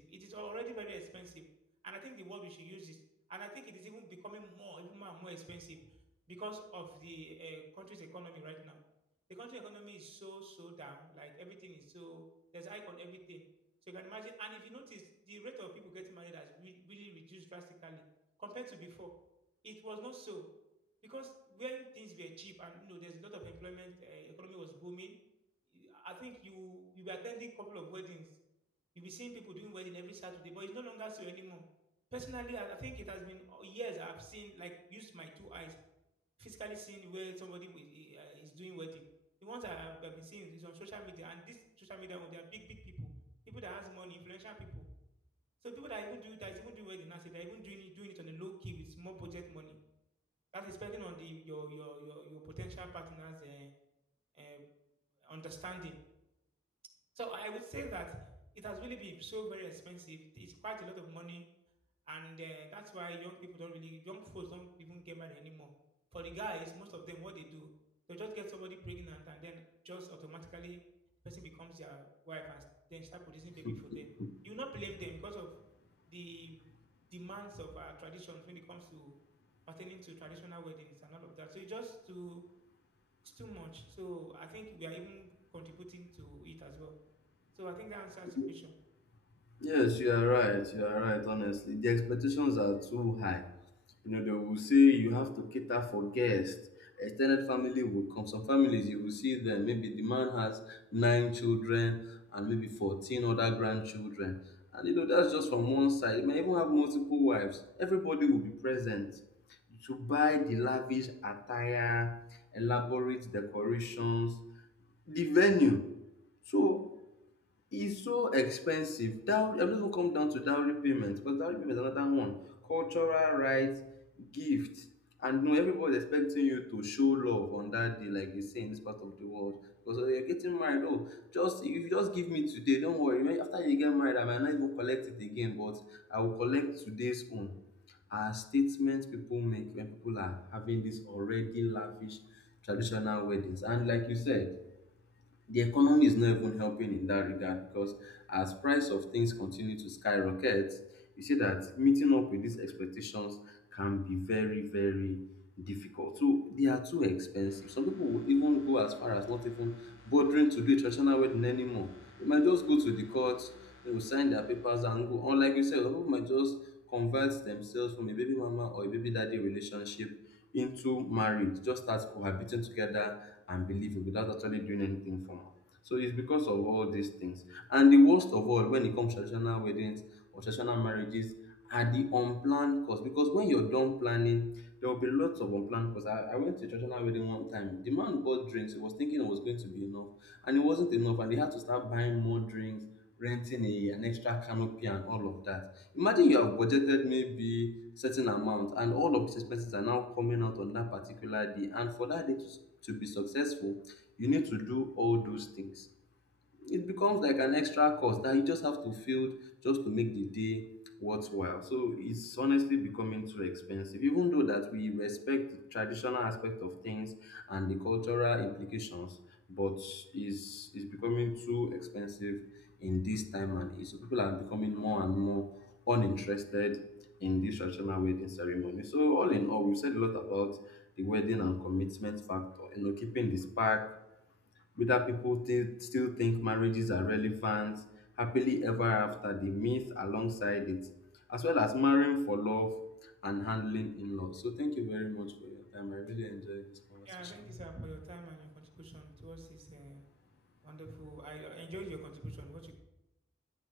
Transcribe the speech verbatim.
It is already very expensive, and I think the world we should use it. And I think it is even becoming more, even more, and more expensive because of the uh, country's economy right now. The country economy is so so down. Like everything is so there's hike on everything. So you can imagine. And if you notice, the rate of people getting married has re- really reduced drastically compared to before. It was not so because when things were cheap and you know there's a lot of employment, uh, economy was booming. I think you you were attending a couple of weddings. You'll be seeing people doing wedding every Saturday, but it's no longer so anymore. Personally, I I think it has been years I've seen, like, used my two eyes, physically seeing where somebody wi- uh, is doing wedding. The ones I have I've been seeing is on social media, and this social media, they are big, big people, people that has money, influential people. So people that even do that even do wedding now, say they're even doing it, doing it on the low key with small budget money. That is depending on the your your your, your potential partner's uh, uh, understanding. So I would say that it has really been so very expensive. It's quite a lot of money, and uh, that's why young people don't really, young folks don't even get married anymore. For the guys, most of them, what they do, they just get somebody pregnant, and then just automatically, person becomes their wife, and then start producing baby for them. You will not blame them because of the demands of our traditions when it comes to pertaining to traditional weddings and all of that. So it's just to it's too much. So I think we are even contributing to it as well. So I think that answers the question. Yes, you are right. You are right. Honestly, the expectations are too high. You know, they will say you have to cater for guests. Extended family will come. Some families you will see them. Maybe the man has nine children and maybe fourteen other grandchildren, and you know that's just from one side. You may even have multiple wives. Everybody will be present to buy the lavish attire, elaborate decorations, the venue. So it's so expensive. Dowry, I don't even come down to dowry payment, but dowry payment is another one. Cultural rights, gift, and you know everybody's expecting you to show love on that day, like they say in this part of the world. Because oh, you're getting married, oh, just if you just give me today, don't worry. When- After you get married, I might not even collect it again, but I will collect today's own. Are statements people make when people are having this already lavish traditional weddings. And like you said, the economy is not even helping in that regard because as price of things continue to skyrocket, you see that meeting up with these expectations can be very, very difficult. So they are too expensive. Some people would even go as far as not even bothering to do a traditional wedding anymore. They might just go to the court, they will sign their papers and go. Or like you said, some people might just convert themselves from a baby mama or a baby daddy relationship into marriage, just start cohabiting together and be living without actually doing anything formal. So it's because of all these things. And the worst of all, when it comes to traditional weddings or traditional marriages, are the unplanned costs. Because when you're done planning, there will be lots of unplanned costs. I, I went to a traditional wedding one time. The man bought drinks. He was thinking it was going to be enough, and it wasn't enough. And they had to start buying more drinks, renting a, an extra canopy, and all of that. Imagine you have budgeted maybe certain amount, and all of these expenses are now coming out on that particular day. And for that day to, to be successful, you need to do all those things. It becomes like an extra cost that you just have to field just to make the day worthwhile. So it's honestly becoming too expensive. Even though that we respect the traditional aspect of things and the cultural implications, but it's, it's becoming too expensive in this time and age. So people are becoming more and more uninterested in this traditional wedding ceremony. So all in all, we've said a lot about the wedding and commitment factor, you know, keeping the spark, whether people thi- still think marriages are relevant, happily ever after, the myth alongside it, as well as marrying for love and handling in laws. So thank you very much for your time. I really enjoyed this Yeah, thank you, conversation. sir, for your time and your contribution towards this uh, wonderful. I uh, enjoyed your contribution. What you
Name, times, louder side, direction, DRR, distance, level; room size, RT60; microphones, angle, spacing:
voice 1, 0.0-1.4 1.8-3.0 3.3-5.8 6.3-8.8 9.3-12.2 12.5-13.4 13.9-18.0 18.4-19.1 19.6-20.4 21.0-25.1 25.7-28.3 28.9-31.6 32.1-35.8 36.4-39.0 39.4-43.1 43.5-44.8 45.6-49.8 50.5-53.7 54.3-54.6 55.2-56.0 57.2-58.2 58.5-61.4 62.1-65.7 66.1-67.7 68.1-70.8 71.2-72.6 72.9-74.1 74.4-75.5 76.1-76.6 77.1-79.1 79.7-82.4 83.4-86.9 87.5-88.7 247.0-250.0 250.6-252.7, right 2 dB, 30° right, 3 dB, 1.2 m, -47 dB
voice 2, 73.6-74.3 88.4-88.5 89.6-93.4 94.0-96.6 97.0-104.3 104.7-109.1 109.8-112.2 112.5-114.4 115.1-115.9 116.5-116.9 117.7-122.4 122.6-123.8 124.2-124.8 125.2-129.6 129.9-137.5 138.1-142.2 142.7-144.5 145.5-150.8 151.2-155.2 155.6-159.8 160.1-161.9 162.2-163.5 163.8-166.5 166.9-170.1 170.5-175.5 175.9-180.0 180.3-181.3 181.7-192.8 193.2-195.6 195.9-202.6 202.9-203.8 204.2-205.9 206.6-209.3 209.6-210.7 211.0-219.2 219.5-222.4 222.8-225.5 225.9-226.8 227.2-230.6 231.0-233.9 234.8-237.8 238.2-240.8 241.3-242.7 243.2-246.6 246.9-247.1, left 2 dB, 55° left, 7 dB, 0.6 m, -31 dB
sound 1, 157.4-166.1 166.4-166.5, left 2 dB, 70° left, 1.3 m, -58 dB
10.5 x 8.6 x 3.2 m, 0.90 s
head